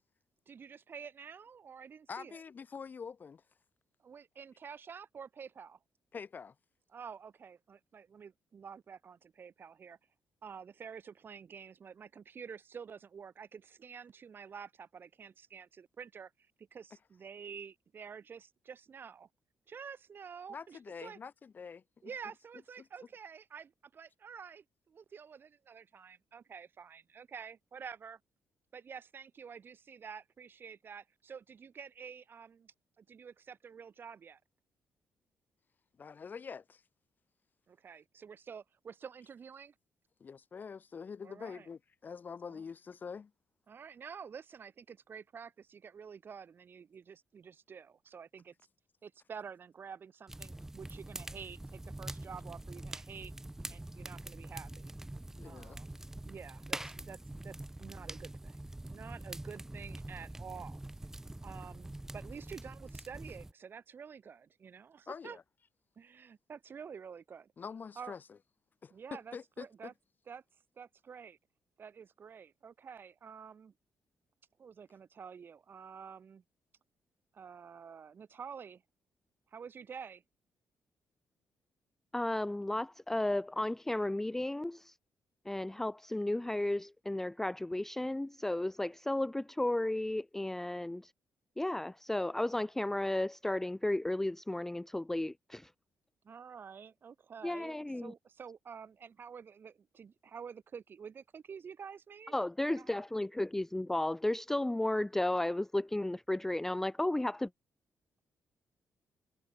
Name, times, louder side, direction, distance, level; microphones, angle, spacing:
voice 1, 0.5-2.4 4.0-5.8 6.9-10.0 10.4-16.3 16.6-19.3 19.7-21.2 22.0-28.2 28.7-34.4 37.7-39.7 41.2-41.7 42.5-42.6 43.7-48.5 49.0-53.3 53.7-54.9 55.4-58.6 58.9-60.8 61.4-65.4 66.0-67.5 67.9-68.2 68.9-69.9 70.3-70.4 70.8-71.4 71.8-73.7 74.6-76.4 77.3-78.8 79.5-80.2 96.2-102.3 102.7-103.0, right 6 dB, 40° right, 5.0 m, -49 dB
voice 2, 2.1-3.4 6.1-6.5 20.5-21.8 36.0-36.8 40.2-43.3 55.4-55.8 65.1-65.4 67.6-68.2 68.8-69.7, left 6 dB, 35° left, 0.7 m, -45 dB
sound 1, 50.3-63.5, right 1 dB, 10° right, 1.5 m, -45 dB
voice 3, 82.1-84.9 85.5-91.1 91.6-95.7 97.4-98.1 102.3-107.5, left 1 dB, 5° left, 0.4 m, -34 dB
cardioid pair, 135°, 5 cm